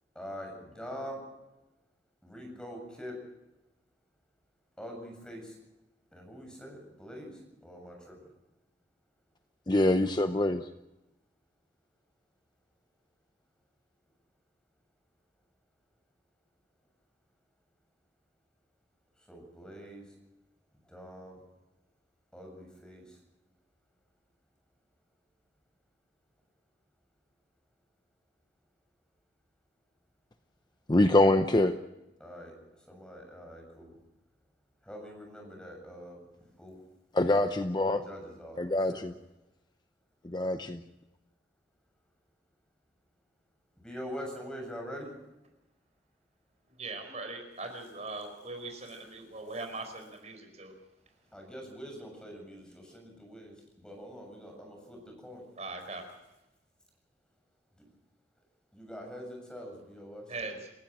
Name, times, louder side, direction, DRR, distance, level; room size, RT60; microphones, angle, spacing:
voice 1, 0.1-1.5 2.2-3.3 4.8-5.6 6.1-8.2 19.3-20.1 20.8-21.4 22.3-23.2 31.1-31.2 32.2-32.6 32.9-33.9 34.8-36.3 36.6-36.8 37.8-39.0 43.8-45.2 51.3-55.5 58.7-60.3, equal, 5° left, 2 dB, 7.4 m, -44 dB
voice 2, 9.7-10.7 30.9-31.7 37.1-38.0 38.6-39.1 40.2-40.8, left 1 dB, 25° left, 8 dB, 0.8 m, -25 dB
voice 3, 46.7-50.7 55.6-56.1 60.3-60.7, right 3 dB, 40° right, 6 dB, 4.7 m, -40 dB
28.5 x 16.0 x 6.2 m, 0.97 s
head